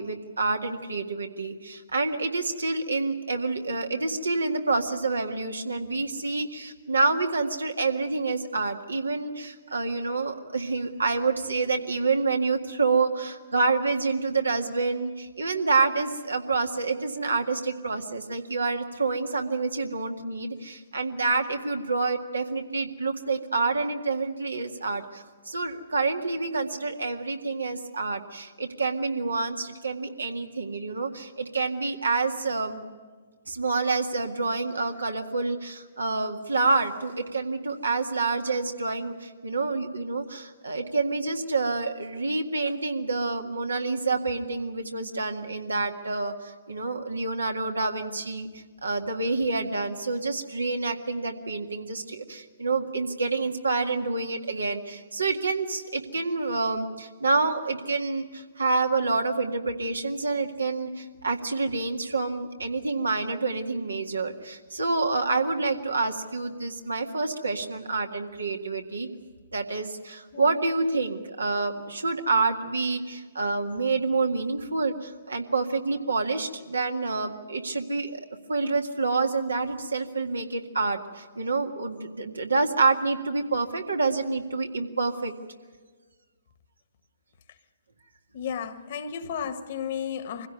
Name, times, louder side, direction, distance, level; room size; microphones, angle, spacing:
voice 1, 0.0-32.8 33.5-69.1 69.5-78.2 78.5-85.3, right 3 dB, 80° right, 1.9 m, -28 dB
voice 2, 88.3-90.5, left 7 dB, 50° left, 1.5 m, -33 dB
24.5 x 16.5 x 9.7 m
figure-of-eight pair, 125°, 0 cm